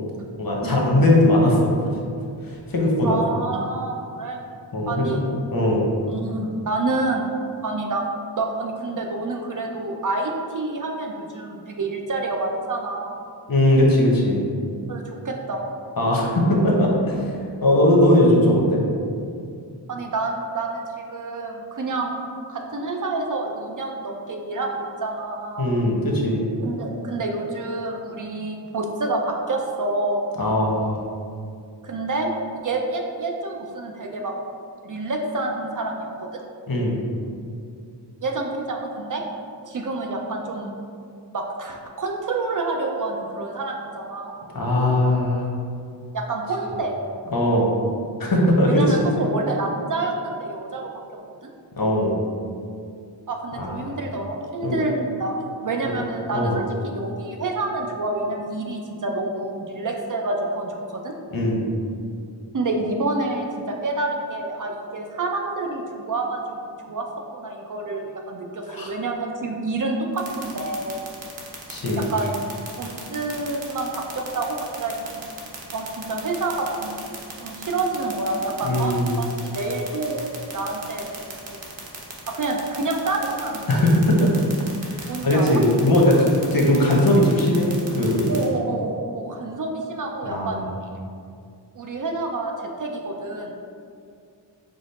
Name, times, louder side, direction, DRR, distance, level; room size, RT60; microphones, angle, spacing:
voice 1, 0.4-1.7 2.5-3.2 4.7-5.2 5.5-5.9 13.5-14.4 16.0-17.3 17.6-18.8 25.6-26.4 30.4-31.0 36.7-37.0 44.5-45.4 47.3-47.7 48.2-49.0 51.8-52.2 53.6-54.0 54.6-54.8 55.8-55.9 56.3-56.6 61.3-61.6 68.7-68.9 71.7-72.0 78.6-79.1 83.7-84.3 84.8-86.2 86.5-87.7 88.0-88.3 90.2-90.7, left 1 dB, 50° left, -2 dB, 0.9 m, -19 dB
voice 2, 3.0-4.4 4.9-5.2 6.1-7.3 7.6-8.1 8.3-13.2 14.9-15.7 19.9-22.2 22.5-25.7 26.6-30.3 31.8-32.3 32.6-34.3 34.8-36.4 38.2-39.2 39.7-40.7 41.3-44.3 46.1-47.0 48.6-50.9 51.3-51.4 53.3-61.1 62.5-67.1 67.3-71.0 72.0-72.4 72.8-75.2 75.7-77.0 77.4-80.3 80.5-81.1 81.5-81.6 82.3-83.8 85.1-85.5 88.3-90.6 91.7-93.5, right 2 dB, 45° right, 2 dB, 0.5 m, -28 dB
sound 1, 70.2-88.4, right 5 dB, 85° right, 0.8 m, -36 dB
5.0 x 2.0 x 4.0 m, 2.3 s
wide cardioid pair, 65°, 43 cm